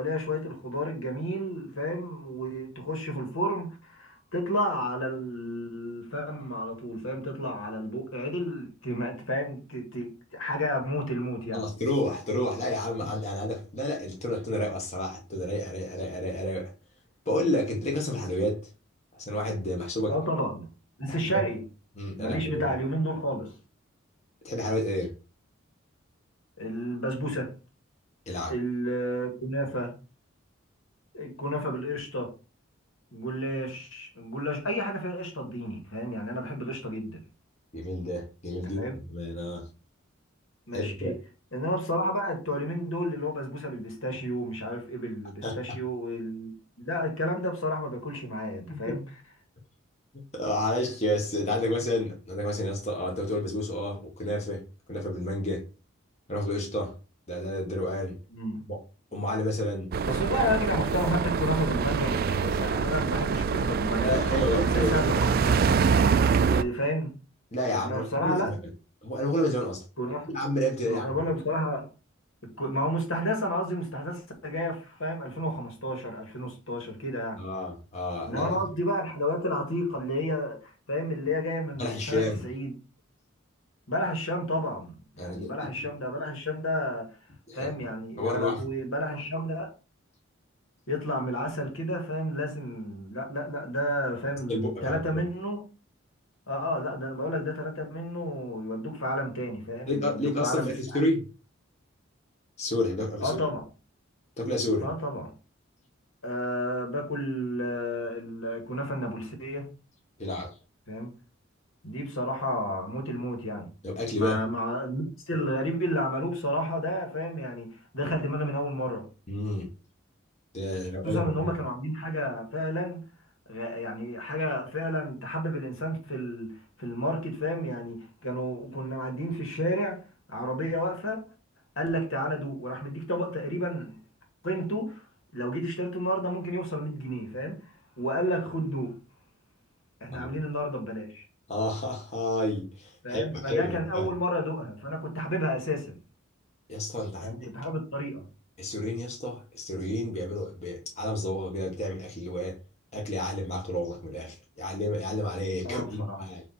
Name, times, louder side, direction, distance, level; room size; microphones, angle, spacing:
voice 1, 0.0-11.7 20.1-20.7 21.0-21.6 22.2-23.5 26.6-27.5 28.5-29.9 31.1-32.3 33.1-37.2 38.7-39.0 40.7-41.1 41.5-46.5 46.8-49.0 58.3-58.6 60.0-64.4 64.7-65.6 66.5-67.1 67.7-68.5 70.0-70.3 70.9-71.9 72.6-77.4 78.3-82.7 83.9-87.1 87.5-89.7 90.9-95.6 96.5-100.7 103.2-103.6 104.8-105.3 106.2-109.7 110.9-111.1 111.8-113.7 114.2-119.1 121.0-123.0 123.5-126.5 126.8-130.0 130.3-131.2 131.8-134.0 134.4-135.0 135.3-139.0 140.0-141.3 143.0-146.0 147.2-148.3 155.6-156.2, equal, 80° left, 1.9 m, -31 dB
voice 2, 11.5-16.7 17.2-18.7 19.1-20.1 21.1-21.4 22.0-22.7 24.4-25.1 28.3-28.5 37.7-39.7 40.7-41.1 45.4-45.6 48.8-49.0 50.1-54.6 54.9-55.6 56.3-56.9 57.3-58.2 58.7-58.8 59.1-59.9 64.0-65.0 67.5-68.5 69.0-69.8 70.2-71.2 77.4-78.6 81.8-82.4 85.2-85.5 85.8-85.9 87.5-87.7 88.2-88.7 94.5-95.2 99.9-101.3 102.6-103.4 104.4-104.9 110.2-110.5 113.8-114.4 119.3-119.7 120.5-121.5 140.1-140.3 141.5-144.1 146.7-147.5 148.6-152.6 152.9-156.4, left 1 dB, 35° left, 1.5 m, -30 dB
sound 1, 59.9-66.6, right 5 dB, 45° right, 0.3 m, -25 dB
6.9 x 3.1 x 4.3 m
head